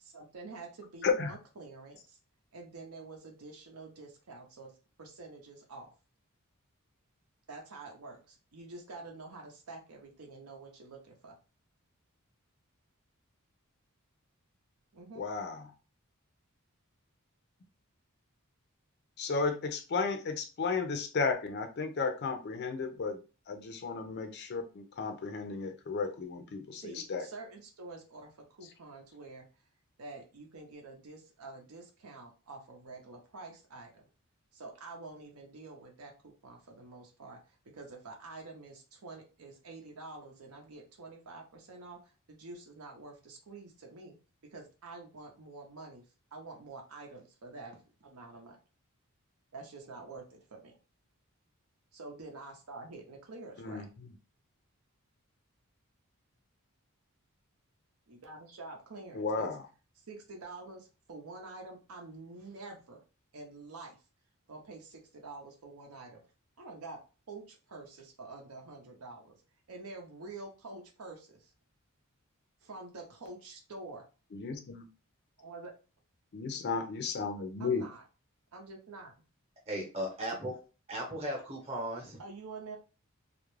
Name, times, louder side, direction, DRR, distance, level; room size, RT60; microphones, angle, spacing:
voice 1, 0.0-2.2 2.5-4.7 5.0-5.9 7.5-11.4 14.9-15.3 26.7-29.5 30.0-34.1 34.5-37.4 37.7-42.0 42.3-44.1 44.5-46.0 46.3-48.6 49.5-50.7 51.9-53.9 58.1-59.5 60.1-63.0 63.3-64.0 64.5-66.2 66.6-67.0 67.3-69.4 69.7-71.5 72.6-74.1 75.4-75.7 77.6-78.0 78.5-79.1 82.2-82.8, right 3 dB, 80° right, 1 dB, 0.7 m, -47 dB
voice 2, 1.0-1.3 15.2-15.6 19.2-23.2 23.5-27.3 53.6-53.8 59.1-59.6 74.3-74.8 76.3-77.9, left 4 dB, 50° left, 6 dB, 0.4 m, -33 dB
voice 3, 79.7-80.6 80.9-82.2, right 1 dB, 25° right, -1 dB, 0.8 m, -36 dB
2.4 x 2.0 x 3.0 m, 0.33 s
head